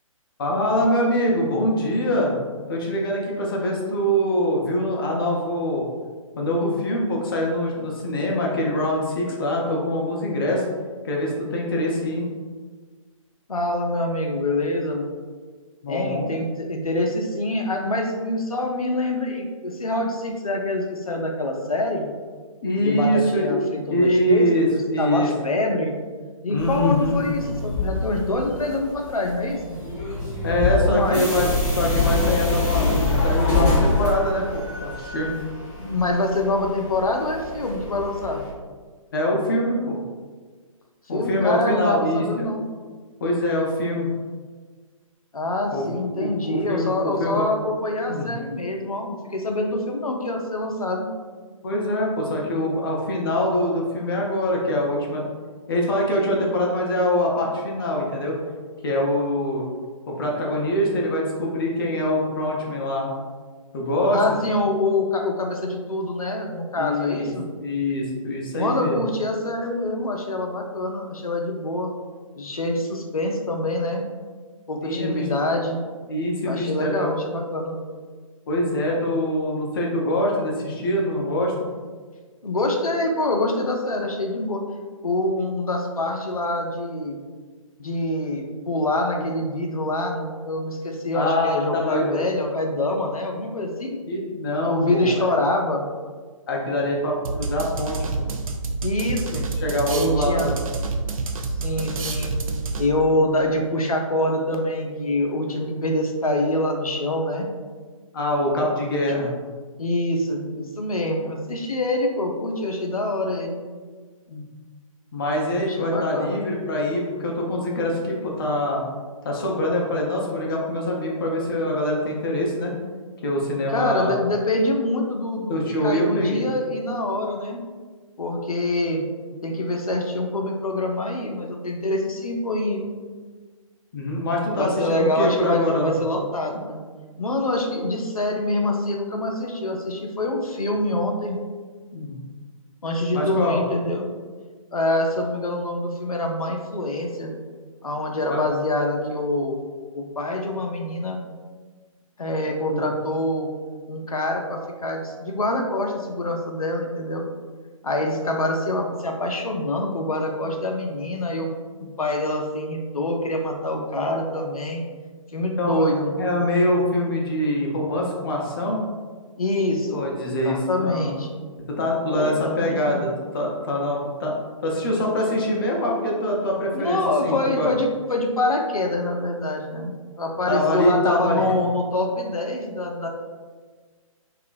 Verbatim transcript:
Fala, meu amigo, bom dia. Tô te ligando aqui pra saber se tu viu a novo, o novo filme, pô, que saiu no, no cinema, aquele Round Six lá. Tô com alguns ingressos. Quero ver se tu tem interesse em ir. Fala, meu amigo, beleza? Hein, Bom, tem interesse sim, ah, mas só me lembre, esse Round Six é aqueles que saiu daquela série de isso, Batatinha Frita um, dois, três, que isso, tava a isso. febre. E qual ano Uhum. foi isso? Foi, já tem uns dois ou três anos pra trás, não é isso? É, Ou só que mais? vai, só que vai sair a nova, sair a nova temporada, né, pô? Pra assistir. Mas vai ser nova temporada ou é filme que vai lançar? É o filme, pô. O Filme, filme é o cara, eu não final, tava sabendo isso. não. Pois é, o filme. Ah, O, sim, o, o entendi. Eu filme, só, o eu só filme. acompanhei a série mesmo, ó. Não fiquei sabendo do filme não, que ia ser lançado. Pois é, pô, só que o, o final do, do filme é agora, que é a última. Eles falam que é a última temporada, mas é a, a parte final, entendeu? Que é o, o protagonista, ele vai descobrir quem é o Frontman lá. Tu Ah, gosta? sim, o, o, ca- o cabeça de tudo, né? No caso, é Isso, isso? isso, isso aí Mano, eu mesmo. curti a série mesmo, achei ela bacana, achei ela de boa, cheia de suspense também, né? Sim, o bicho, Competitividade, isso, o achei bicho legal, achei bacana. Pois é, tu, não sei, tu gosta desse estilo, tu não gosta? Gostei, pô, eu gostei da série, achei de boa. O, um das partes lá de, de pular naquele vidro lá, eu me esqueci, eu acho que é Ah, não, jogar eu, velho, é dama, né? Alguma coisa assim, e- que o não, vidro pô, é, estourava. aquilo ali é pra cruzar a ponte, pô. Isso. Chegar ao outro E lado. tinha. Sim, sim. E o da- de puxar corda também, que o time que perdesse caía lá no chão, né? Ah, o cabo de guerra. Isso, isso mesmo. Assisti ele, pô, curti, achei da hora ele. Mas e aí, tu Achei vai estar bacana. livre pra ir? Porque eu tô com os ingressos aqui, pô, tá, tá sobrando. Eu falei, nossa, vou ligar pros meus amigos pra ver se a galera tem interesse, né? Que o Cara, de- cinema depende muito do, do do que tio cair Will no tem. dia e na hora, né? Porque tem que ver certinho como me programar aí, mas eu tenho interesse sim, pô, em ir. Uhum. Mas tu tá Vai ser assistindo o legal, que acho que por vai, vai agora? ser lotado, né? Mano, eu acho que de série mesmo assim, eu nunca mais assisti. Eu assisti foi um filme ontem, Uhum. antes de Mas dormir, qual? entendeu? Ah, se eu não me engano, o nome do filme era Má Influência, onde era Ah, baseado que o, o pai de uma menina eh, contratou um cara para ficar de, de guarda-costas, segurança dela, entendeu? Aí eles acabaram se, se apaixonando por guarda-costas da menina, e o, o pai dela se irritou, queria matar o cara também. Filme então, doido. é meio filme de romance com ação? Isso, Pode dizer isso. Ah, exatamente. tu tá lá nessa pegada. Tu, tá, tá, na- tá, tu assistiu só pra assistir mesmo? Ou porque tua, tua preferência, Não, assim, tu foi, foi gosta? de, foi de paraquedas, na verdade, né? Tava Apareceu lá, ali, tava tava ali. no, no top dez da, da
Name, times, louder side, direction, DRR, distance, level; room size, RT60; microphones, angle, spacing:
voice 1, 0.4-2.3 2.7-5.9 6.3-10.6 11.0-12.3 15.8-16.3 22.6-23.6 23.9-25.3 26.5-27.2 30.4-31.5 31.7-32.9 33.2-35.3 39.1-40.0 41.1-42.5 43.2-44.1 45.7-47.5 48.1-48.3 51.6-55.2 55.7-58.4 58.8-59.7 60.1-63.1 63.7-64.2 66.8-67.3 67.6-69.0 74.8-75.3 76.1-77.1 78.5-81.7 91.1-92.2 94.1-95.3 96.5-98.3 99.6-100.5 108.1-109.3 114.3-114.5 115.1-118.8 119.2-122.7 123.2-124.2 125.5-126.5 133.9-135.9 141.9-142.2 143.1-143.6 148.3-148.4 152.7-152.9 165.6-165.9 166.2-168.8 169.9-171.1 171.7-174.3 174.6-177.7 180.5-181.6, left 1 dB, 40° left, -1 dB, 0.6 m, -24 dB
voice 2, 13.5-15.1 15.9-22.1 22.8-25.9 26.4-29.8 30.8-31.3 35.8-38.4 41.1-42.6 45.3-51.1 64.1-67.4 68.6-71.9 72.4-74.0 74.7-75.8 76.5-77.8 82.4-84.6 85.0-87.2 87.8-94.0 94.7-95.8 98.8-99.4 99.9-100.6 101.6-102.3 102.8-107.5 109.1-109.2 109.8-113.6 115.7-116.4 123.7-127.6 128.2-129.0 129.4-132.9 134.6-136.8 137.2-141.4 142.8-144.1 144.7-147.3 147.8-149.6 149.9-151.2 152.2-153.5 153.9-157.3 157.8-161.5 161.8-164.8 165.3-166.2 169.4-170.0 170.3-171.3 172.1-173.1 176.7-183.1, left 1 dB, 85° left, 2 dB, 0.5 m, -25 dB
sound 1, 26.6-38.5, left 2 dB, 10° left, 0.7 m, -25 dB
sound 2, 97.2-103.1, right 3 dB, 75° right, 0.4 m, -28 dB
2.8 x 2.3 x 2.5 m, 1.5 s
figure-of-eight pair, 135°, 18 cm